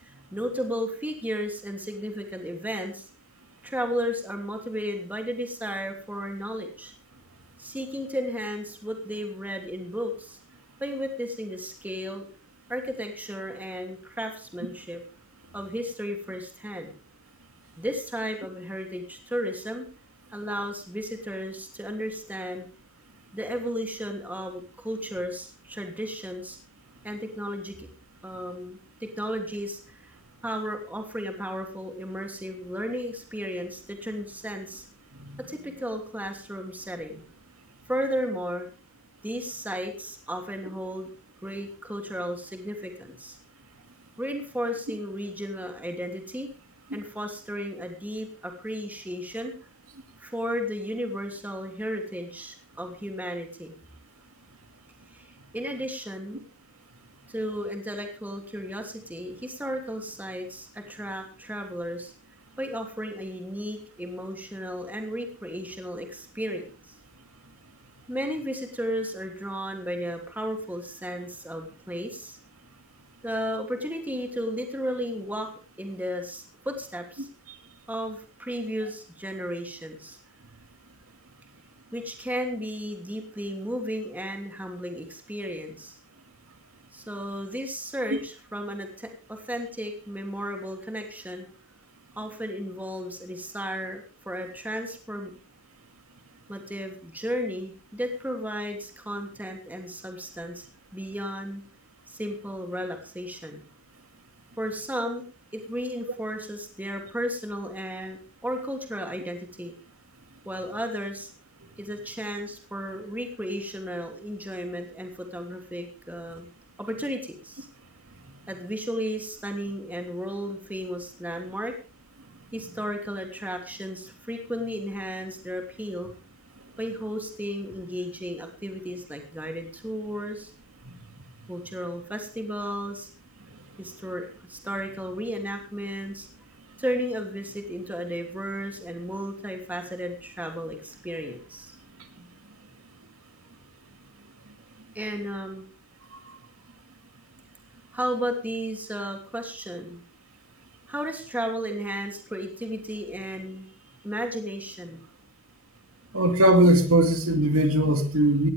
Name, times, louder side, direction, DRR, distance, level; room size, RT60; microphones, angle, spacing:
voice 1, 0.0-3.1 3.6-6.9 7.6-10.4 10.8-12.2 12.7-15.0 15.5-16.9 17.8-19.9 20.3-22.7 23.3-26.6 27.0-27.9 28.2-30.1 30.4-34.8 35.5-37.3 37.9-38.7 39.2-41.1 41.4-43.4 44.2-46.5 46.9-49.5 50.2-53.8 55.1-55.3 55.5-56.4 57.3-62.1 62.6-66.9 68.1-72.4 73.2-75.5 75.8-77.3 77.9-80.2 81.9-86.0 86.9-91.5 92.2-95.3 96.5-100.7 100.9-101.6 102.1-103.6 104.6-105.2 105.5-109.7 110.4-111.3 111.8-116.5 116.8-117.7 118.5-121.7 122.5-126.1 126.8-130.5 131.5-133.1 133.8-136.3 136.8-141.8 144.9-145.6 147.9-150.0 150.9-155.0, equal, 10° right, 3 dB, 3.0 m, -34 dB
voice 2, 156.1-158.5, right 1 dB, 85° right, 7 dB, 2.4 m, -20 dB
18.5 x 14.5 x 3.6 m, 0.34 s
head